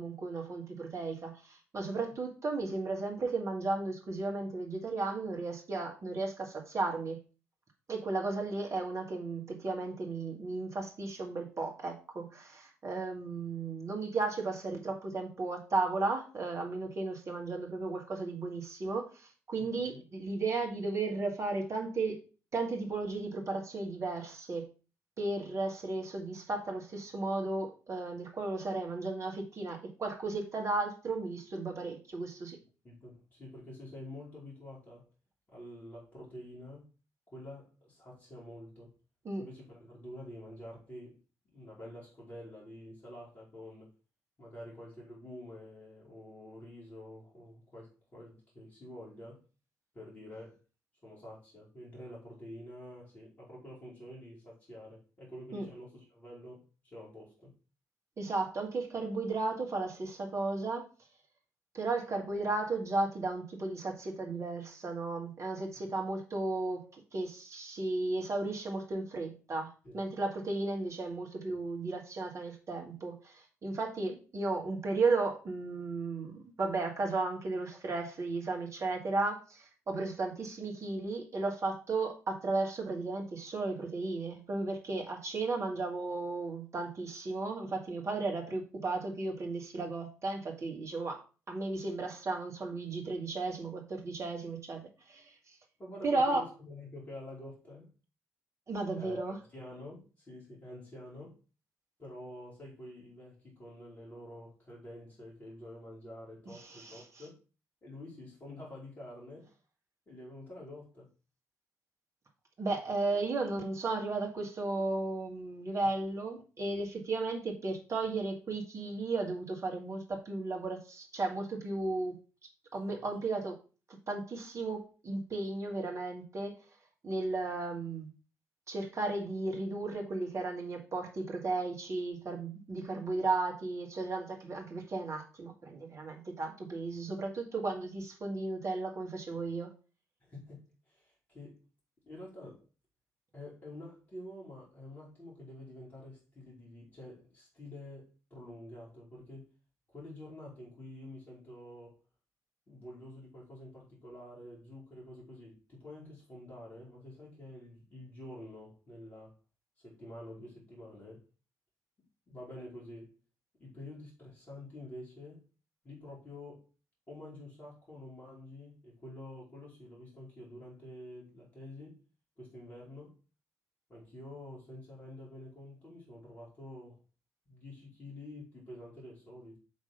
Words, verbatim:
comunque una fonte proteica, ma soprattutto mi sembra sempre che mangiando esclusivamente vegetariano non rieschi a- non riesca a saziarmi. E quella cosa lì è una che m- effettivamente mi, mi infastidisce un bel po', ecco. Ehm, non mi piace passare troppo tempo a tavola, eh, a meno che non stia mangiando proprio qualcosa di buonissimo. Quindi l'idea di dover fare tante, tante tipologie di preparazioni diverse per essere soddisfatta allo stesso modo, eh, nel quale lo sarei mangiando una fettina e qualcosetta d'altro mi disturba parecchio, questo sì. Capito? Sì, perché se sei molto abituata alla proteina, quella sazia molto. Se Mm, invece per la verdura devi mangiarti una bella scodella di insalata con magari qualche legume o riso o qual, qual che si voglia, per dire sono sazia. Mentre la proteina, sì, ha proprio la funzione di saziare. È quello che mm. dice al nostro cervello, siamo a posto. Esatto, anche il carboidrato fa la stessa cosa, però il carboidrato già ti dà un tipo di sazietà diversa, no? È una sazietà molto che, che si esaurisce molto in fretta, Sì. mentre la proteina invece è molto più dilazionata nel tempo. Infatti io un periodo, mh, vabbè, a causa anche dello stress, degli esami, eccetera, ho preso tantissimi chili e l'ho fatto attraverso praticamente solo le proteine, proprio perché a cena mangiavo tantissimo, infatti mio padre era preoccupato che io prendessi la gotta, infatti dicevo, ma a me mi sembra strano, non so, Luigi tredicesimo, quattordicesimo, eccetera. Ma guarda che Però, conosco un amico che ha la gotta, eh. ma È davvero? anziano, sì, sì, è anziano, però sai quei vecchi con le loro credenze che bisogna mangiare tot e tot, e lui si sfondava di carne e gli è venuta la gotta. Beh, eh, io non sono arrivata a questo mm, livello ed effettivamente per togliere quei chili ho dovuto fare molta più lavorazione, cioè molto più, ho, me- ho impiegato t- tantissimo impegno veramente nel mm, cercare di ridurre quelli che erano i miei apporti proteici, car- di carboidrati, eccetera, anche, anche perché è un attimo, prende veramente tanto peso, soprattutto quando ti sfondi di Nutella come facevo io. Che in realtà è, è un attimo, ma è un attimo che deve diventare stile di vita, cioè stile prolungato, perché quelle giornate in cui io mi sento voglioso di qualcosa in particolare, zuccheri, cose così, ti puoi anche sfondare, ma se sai che è il, il giorno nella settimana o due settimane, va bene così. I periodi stressanti invece, lì proprio o mangi un sacco o non mangi, e quello, quello sì, l'ho visto anch'io durante la tesi, quest'inverno, anch'io senza rendermene conto mi sono trovato dieci chili più pesante del solito.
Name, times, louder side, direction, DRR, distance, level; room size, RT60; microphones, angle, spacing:
voice 1, 0.0-7.2 7.9-19.1 19.5-22.2 22.5-24.7 25.2-32.6 39.2-39.4 55.5-55.6 58.2-60.9 61.7-66.8 67.1-91.2 91.5-94.8 95.1-95.2 96.0-96.4 98.7-99.4 106.5-107.0 112.6-122.2 122.7-123.6 124.1-126.6 127.0-128.1 128.7-139.7, right 3 dB, 35° right, 1 dB, 1.7 m, -34 dB
voice 2, 19.6-20.0 32.8-35.1 35.5-36.9 37.3-39.0 39.4-41.2 41.5-43.9 44.4-49.4 49.9-50.6 51.0-57.5 65.7-65.9 69.8-70.0 95.8-97.9 98.9-101.4 102.0-107.4 107.8-109.5 110.1-111.1 122.9-123.1 140.2-141.6 142.1-142.6 143.3-149.5 149.9-152.0 152.7-159.3 159.8-161.2 162.3-163.1 163.6-165.4 165.8-166.7 167.1-172.0 172.4-173.2 173.9-177.0 177.5-179.6, left 1 dB, 30° left, -9 dB, 3.1 m, -48 dB
5.3 x 3.5 x 5.5 m, 0.35 s
figure-of-eight pair, 45°, 8 cm